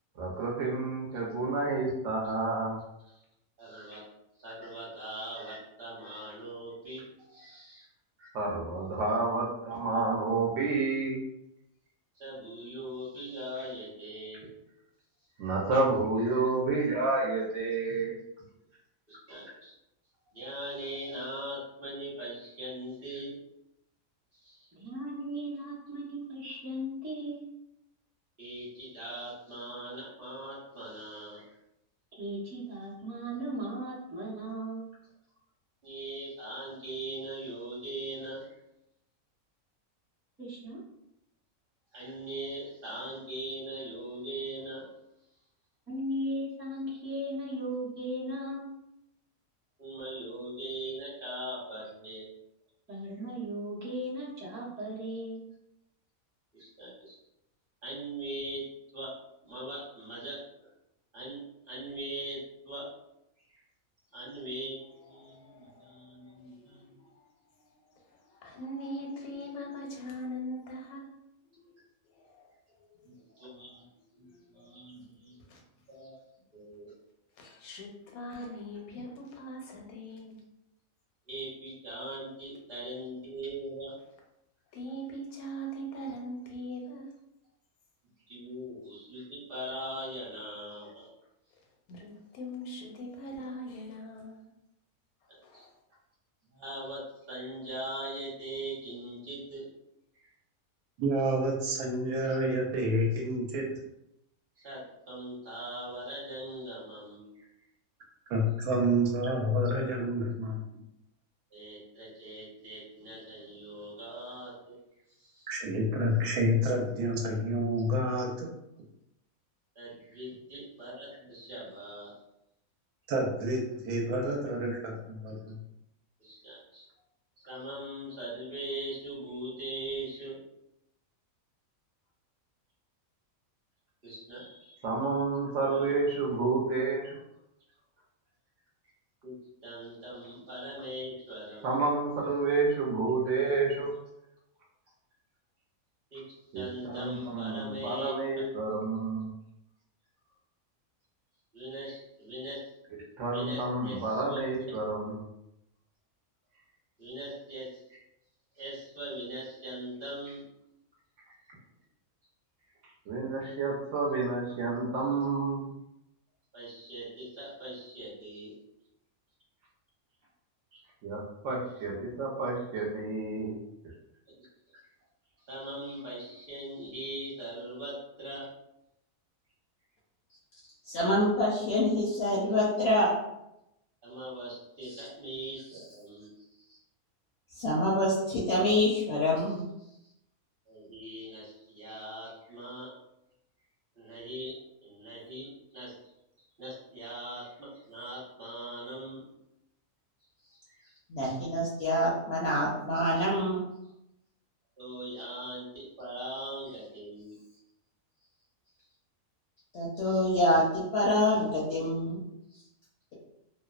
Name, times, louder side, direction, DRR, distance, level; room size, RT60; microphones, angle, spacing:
voice 1, 0.2-2.8 8.3-11.2 15.4-18.2 134.8-137.2 141.6-143.9 146.5-149.3 153.2-155.3 163.1-165.7 171.0-173.6, right 3 dB, 65° right, -3 dB, 0.9 m, -30 dB
voice 2, 3.6-4.0 4.4-7.9 8.2-8.3 12.1-14.5 15.4-15.6 17.9-18.0 19.1-19.7 20.3-23.3 24.4-24.7 28.4-31.6 35.8-38.5 41.9-44.9 49.8-52.3 56.5-57.2 57.8-58.6 58.9-59.1 59.4-60.4 61.1-61.4 61.7-62.4 62.6-62.9 63.5-63.6 64.1-64.8 65.0-67.0 73.0-73.8 74.2-75.4 75.9-76.2 76.5-76.9 81.3-84.0 88.3-91.1 95.3-95.6 96.5-97.0 97.3-99.6 100.2-100.3 102.2-102.4 104.6-104.8 105.1-107.5 111.5-114.7 115.2-115.6 119.7-122.1 126.2-126.9 127.4-130.4 134.0-134.9 135.6-135.9 139.2-139.3 139.6-141.9 146.1-146.2 146.5-148.5 151.5-152.7 153.2-154.8 157.0-157.8 158.5-160.4 166.5-168.6 174.7-174.8 175.5-178.5 184.0-186.3 186.7-186.8 190.7-192.9 194.0-194.5 194.8-195.9 196.6-199.2 200.5-200.9 204.8-207.4, right 1 dB, 45° right, -6 dB, 1.0 m, -41 dB
voice 3, 24.8-27.4 32.2-34.9 40.4-40.8 45.9-48.7 52.9-55.4, equal, 15° right, -7 dB, 0.3 m, -37 dB
voice 4, 65.2-67.2 67.6-67.7 68.1-71.1 71.5-71.6 72.1-72.9 73.2-73.3 74.1-74.7 75.5-75.6 77.4-80.4 84.7-87.1 91.9-94.4 95.4-95.7, equal, 85° left, 0 dB, 1.1 m, -42 dB
voice 5, 101.0-103.7 108.3-110.7 115.5-118.5 123.1-125.6, equal, 85° right, 1 dB, 1.1 m, -29 dB
voice 6, 180.9-183.1 187.5-189.7 201.1-203.6 209.7-212.2, left 1 dB, 65° left, -4 dB, 0.6 m, -26 dB
2.6 x 2.0 x 2.3 m, 0.83 s
omnidirectional pair, 1.5 m